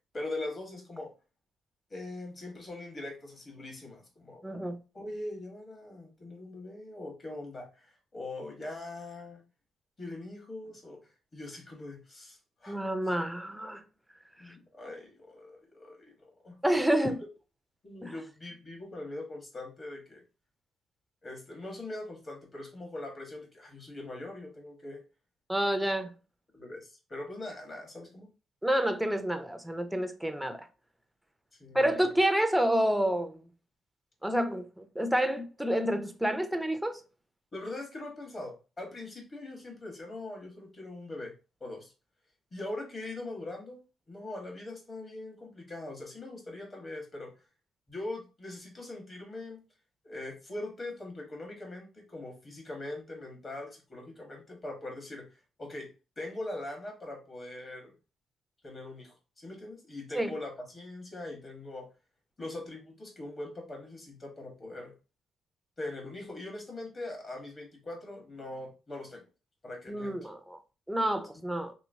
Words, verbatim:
Pero de las dos es como, eh, siempre son indirectas así durísimas, como, Ajá. oye, ¿ya van a tener un bebé? ¿O qué onda? O ya quieren hijos, o y yo así como de, Mamá. ay, ay, ay, no. Yo vi- vivo con el miedo constante de que, este, no es un miedo constante, pero es como con la presión de que, ay, yo soy el mayor, yo tengo que Oh, ya. bebés. Pero pues nada, nada, ¿sabes cómo? No, no tienes nada, o sea, no tienes que nada. Sí, ¿Pero tú no. quieres o o sea, está en tu entre tus planes tener hijos? La verdad es que lo he pensado. Al principio yo siempre decía, no, yo solo quiero un bebé o dos. Y ahora que he ido madurando, no, la vida está bien complicada. O sea, sí me gustaría tal vez, pero yo necesito sentirme eh, fuerte tanto económicamente como físicamente, mental, psicológicamente, para poder decir, ok, tengo la lana para poder tener un hijo. ¿Sí me entiendes? Y tengo Sí. la paciencia y tengo los atributos que un buen papá necesita para poder tener un hijo. Y honestamente, a mis veinticuatro no, no los tengo. ¿Para qué miento? No, no, pues no.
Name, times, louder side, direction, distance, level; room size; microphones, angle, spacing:
voice 1, 0.1-1.1 1.9-4.4 4.9-9.4 10.0-11.0 11.3-12.8 14.4-16.6 17.8-20.2 21.2-25.0 26.5-28.3 31.6-32.0 37.5-41.3 41.6-41.9 42.5-43.8 44.1-47.3 47.9-49.6 50.0-55.3 55.6-55.9 56.2-57.9 58.6-61.9 62.4-64.9 65.8-69.2 69.6-70.2, left 2 dB, 35° left, 1.3 m, -41 dB
voice 2, 4.4-4.8 12.7-13.8 16.6-17.2 18.0-18.1 25.5-26.1 28.6-30.7 31.7-33.4 34.2-37.0 60.1-60.3 69.9-70.6 70.9-71.7, right 1 dB, 5° right, 0.5 m, -28 dB
3.0 x 2.7 x 2.6 m
cardioid pair, 90°, 0 cm